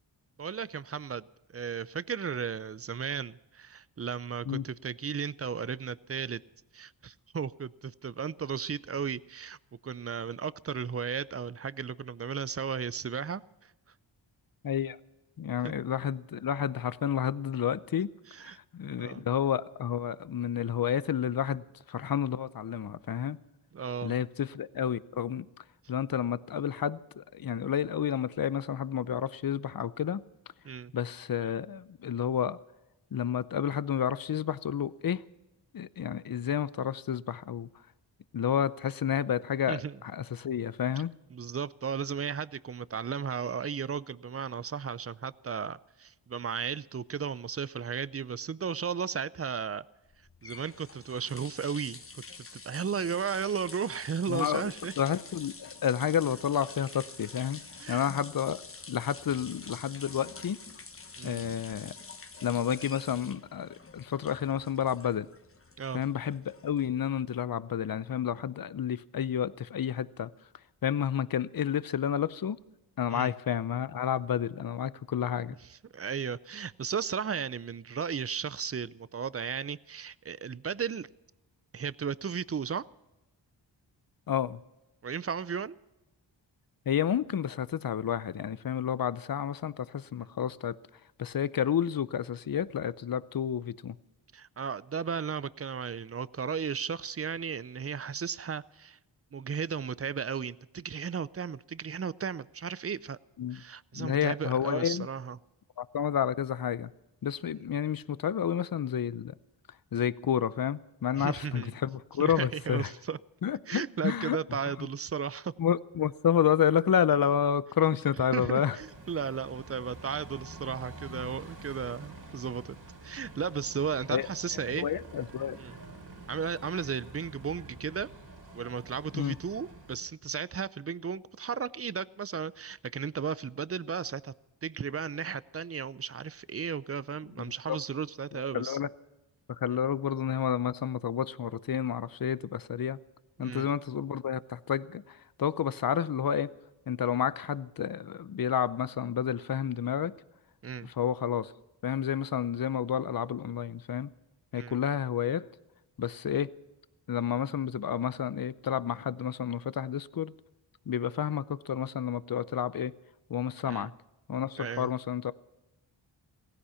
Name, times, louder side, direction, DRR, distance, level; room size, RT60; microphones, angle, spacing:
voice 1, 0.4-1.3 1.5-6.4 6.7-9.6 9.8-13.7 18.3-18.6 19.0-19.2 23.7-24.1 30.6-30.9 39.7-40.0 41.3-49.8 50.4-52.2 52.5-54.9 57.8-58.1 61.2-61.4 65.8-66.0 73.1-73.3 75.7-81.1 81.7-82.9 85.0-85.8 94.3-99.0 99.3-103.2 103.5-105.4 111.2-111.7 112.2-113.2 113.7-115.5 118.3-122.8 123.0-124.9 125.6-125.8 126.3-128.1 128.5-134.3 134.6-138.8 143.4-143.7 150.6-150.9 154.5-154.8 163.7-163.9 164.6-164.9, right 7 dB, 30° right, 19 dB, 0.5 m, -35 dB
voice 2, 14.6-15.0 15.4-18.1 18.4-23.4 24.0-25.5 25.9-30.2 30.9-32.6 33.1-35.2 35.7-37.7 38.3-41.1 54.3-57.6 57.9-58.6 58.9-60.6 61.2-62.0 62.4-65.3 65.9-70.3 70.8-72.6 73.0-75.6 84.3-84.6 86.9-90.8 91.2-94.0 103.4-103.6 103.9-105.1 105.8-106.9 107.2-109.3 109.9-112.9 113.4-114.4 114.8-114.9 115.6-118.8 121.1-121.3 124.1-124.3 124.8-125.6 129.1-129.3 137.7-137.8 138.3-138.9 139.5-143.0 143.4-146.5 146.9-150.1 150.8-151.5 151.8-154.1 154.5-155.5 156.0-156.5 157.1-160.3 160.9-162.9 163.3-163.9 164.3-165.3, left 9 dB, 50° left, 18 dB, 0.7 m, -30 dB
sound 1, 50.1-67.1, left 4 dB, 30° left, 1.1 m, -48 dB
sound 2, 118.8-130.0, right 2 dB, 55° right, 3.1 m, -48 dB
16.5 x 14.5 x 5.7 m, 0.97 s
cardioid pair, 50°, 46 cm